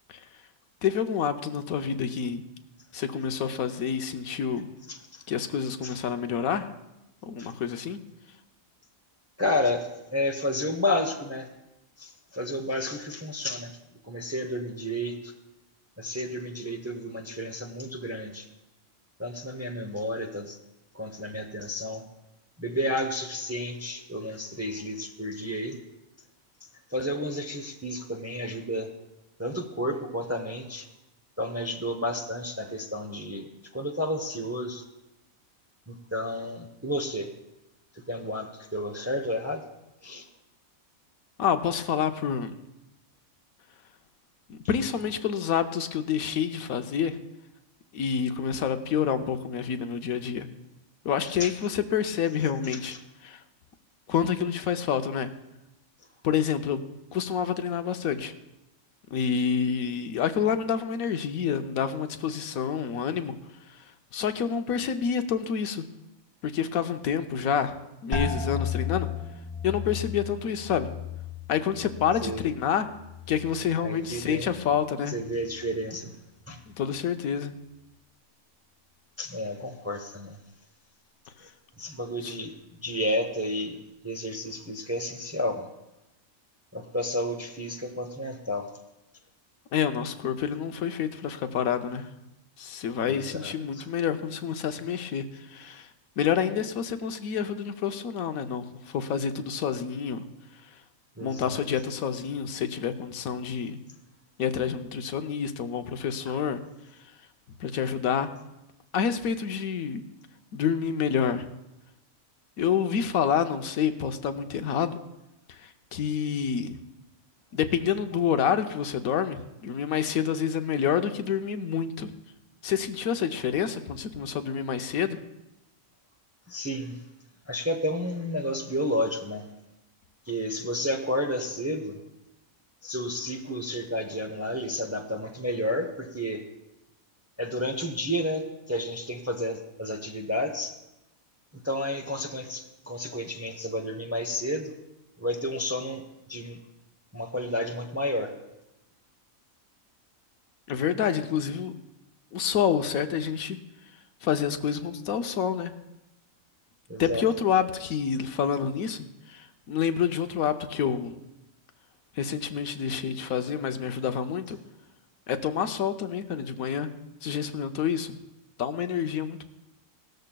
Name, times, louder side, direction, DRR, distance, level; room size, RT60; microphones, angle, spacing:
voice 1, 0.8-2.4 2.9-4.7 5.3-6.7 7.2-8.0 41.4-42.6 44.5-47.2 47.9-50.5 51.0-53.0 53.2-53.4 54.1-55.3 56.2-56.8 57.1-58.3 59.1-63.4 64.1-65.8 66.4-67.8 68.0-69.1 69.6-70.9 71.5-72.9 73.3-75.2 76.7-77.5 82.2-82.3 89.7-92.1 92.6-95.2 95.5-95.9 96.2-100.3 101.2-103.8 104.4-106.6 107.6-108.3 108.9-110.0 110.5-111.4 112.6-114.9 115.9-116.8 117.5-122.1 122.6-125.2 150.7-151.7 152.3-153.6 154.2-155.7 157.0-161.1 162.2-164.6 165.3-166.9 167.2-168.2 168.6-169.5, left 8 dB, 80° left, 9 dB, 1.1 m, -28 dB
voice 2, 4.9-5.2 5.8-5.9 7.4-7.5 9.4-11.5 12.0-13.8 14.0-15.3 16.0-18.5 19.2-20.6 20.9-22.0 22.6-25.8 26.9-29.0 29.4-30.9 31.4-34.8 35.9-37.3 37.9-39.6 40.0-40.3 51.4-51.5 52.6-53.0 72.2-72.4 73.8-74.5 75.1-76.2 76.5-76.6 79.2-80.4 81.4-81.5 81.8-82.5 82.8-85.7 86.7-88.7 93.1-93.9 101.2-101.6 106.3-106.5 126.5-127.0 127.5-129.5 130.3-132.0 132.8-136.4 137.4-140.7 141.5-144.7 145.2-146.0 146.3-146.6 147.1-148.3 156.9-157.2, left 1 dB, 15° right, 4 dB, 0.6 m, -31 dB
sound 1, 68.1-73.7 74.1-74.8 75.3-75.7, left 7 dB, 25° left, 1.5 m, -35 dB
17.5 x 13.0 x 2.3 m, 0.92 s
omnidirectional pair, 1.5 m